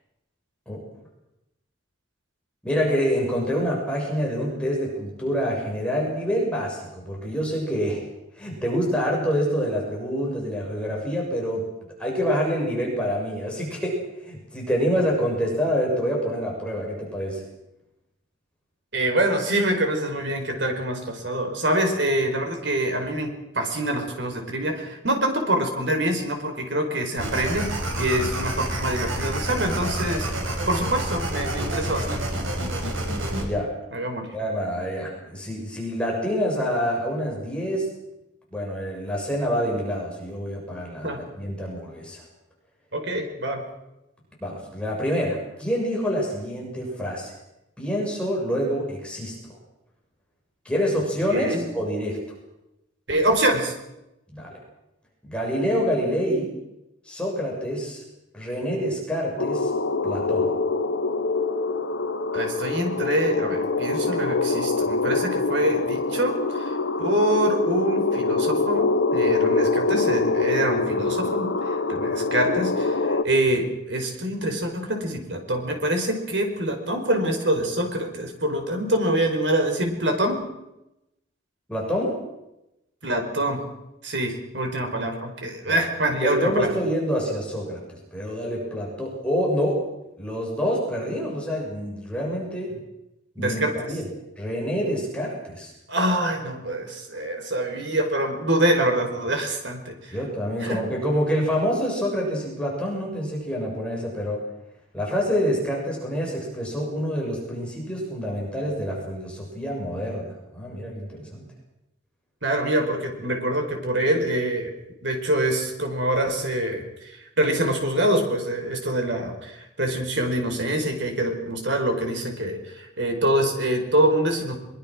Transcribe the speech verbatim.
Oh, mira que encontré una página de un test de cultura general, nivel básico, porque yo sé que te gusta harto esto de las preguntas, de la geografía, pero hay que bajarle el nivel para mí. Así que si te animas a contestar, a ver, te voy a poner a prueba, ¿qué te parece? Eh, bueno, sí, me conoces muy bien. ¿Qué tal? ¿Cómo has pasado? Sabes, Eh, la verdad es que a mí me fascinan los juegos de trivia. No tanto por responder bien, sino porque creo que se aprende y es una forma divertida de hacerlo. Entonces, por supuesto, me, me interesa bastante. Ya, Hagámosle. ya, va, ya. Si, si latinas a, a unas diez, bueno, eh, la cena va de mi lado, si yo voy a pagar la, la siguiente hamburguesa. Ok, va. Vamos, la primera. ¿Quién dijo la siguiente frase? Pienso, luego existo. ¿Quieres Ok. opciones o directo? Eh, opciones. Dale. Galileo Galilei, Sócrates, René Descartes, Platón. Estoy entre, a ver, pienso, luego existo. Me parece que fue dicho por un filósofo, eh, René Descartes, eh, era un filósofo, René Descartes. Eh, estoy entre Sócrates y Platón. Me parece que Platón fue el maestro de Sócrates, por lo tanto me voy a animar a decir Platón. ¿Platón? Platón, sí, última palabra. Ok, eh, bueno, ya Yo, yo última me palabra. estoy yendo hacia Sócrates, pero dale Platón. O no, los dos perdieron, o sea, realmente ni sabía. Descartes. René Descartes. Ay, no puede ser, sabía, pero dudé, la verdad, dudé bastante. Yo también, como que, como que el famoso es Sócrates y Platón, no pensé que iban a poner esa, pero la frase de Descartes, con ella se expresó uno de los principios fundamentales de la filosofía moderna. Ah, mira qué interesante. Claro, mira, porque recuerdo que por él, eh, de hecho, es como ahora se realizan los juzgados, pues de esto de la presunción de inocencia y que hay que demostrar lo que dicen que eh, todo es, eh, todo mundo es inocente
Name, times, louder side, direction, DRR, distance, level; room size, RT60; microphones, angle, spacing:
voice 1, 2.6-8.0 8.3-11.7 12.0-17.4 33.4-33.7 34.3-37.9 38.5-42.2 44.4-47.3 47.8-49.6 50.6-52.2 54.3-54.6 55.2-56.5 57.0-58.0 58.3-59.7 60.0-60.5 81.7-82.2 85.7-85.8 86.2-89.8 90.2-92.8 93.3-93.6 93.9-94.1 94.4-95.7 100.1-104.4 104.9-111.5, equal, 5° left, -3 dB, 6.8 m, -27 dB
voice 2, 18.9-30.3 30.7-32.3 33.9-34.3 41.0-41.2 42.9-43.6 51.3-51.6 53.1-53.7 62.3-80.5 83.0-83.6 84.0-86.7 93.4-93.9 95.9-100.2 100.6-100.8 112.4-114.7 115.0-124.6, right 1 dB, 65° right, 4 dB, 5.0 m, -25 dB
sound 1, 27.2-33.4, right 1 dB, 90° right, 5.7 m, -28 dB
sound 2, 59.4-73.2, left 3 dB, 70° left, 1.1 m, -24 dB
23.5 x 23.0 x 6.3 m, 0.90 s
head